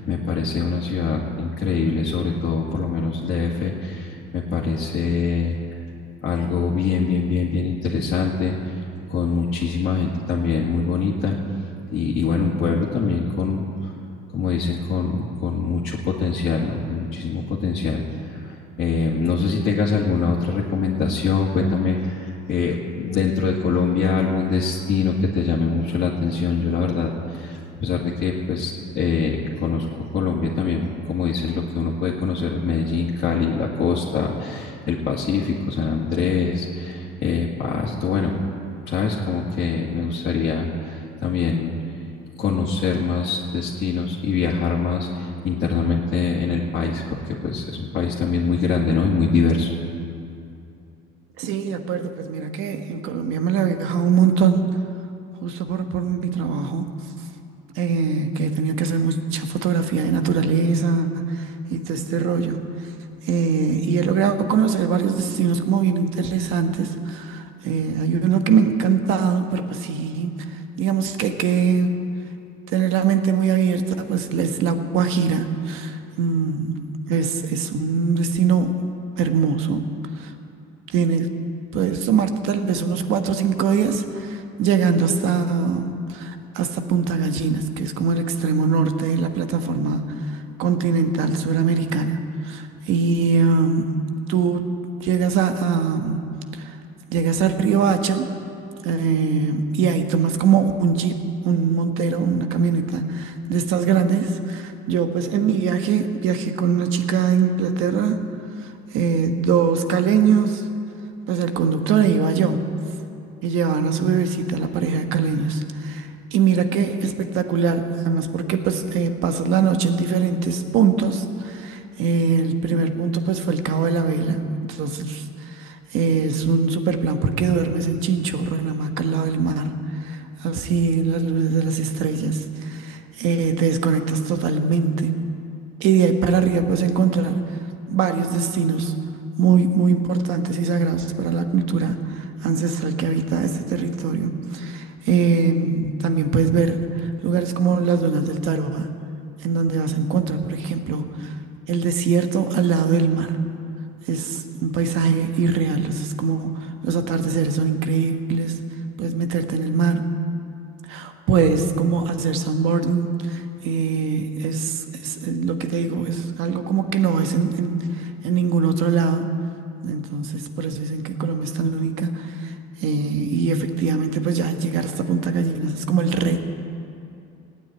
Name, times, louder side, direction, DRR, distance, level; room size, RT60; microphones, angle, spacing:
voice 1, 0.1-5.5 6.2-8.8 9.1-11.4 11.9-13.7 14.3-18.0 18.3-18.5 18.8-29.9 30.1-38.3 38.8-41.7 42.4-49.7, left 5 dB, 55° left, -4 dB, 2.1 m, -23 dB
voice 2, 51.4-54.7 55.4-56.9 57.7-62.6 63.2-70.5 70.8-72.0 72.7-78.7 79.2-79.8 80.2-80.3 80.9-81.4 81.7-94.0 94.3-94.7 95.0-96.2 96.5-96.8 97.1-98.3 98.8-101.2 101.4-108.2 108.9-110.6 111.3-112.6 113.4-129.7 130.0-135.2 135.8-137.5 137.9-138.9 139.4-148.9 149.4-151.3 151.7-153.4 154.1-158.6 159.0-160.1 160.9-169.4 169.8-172.5 172.8-176.4, right 5 dB, 80° right, 7 dB, 1.4 m, -22 dB
16.5 x 9.2 x 9.1 m, 2.7 s
cardioid pair, 110°, 21 cm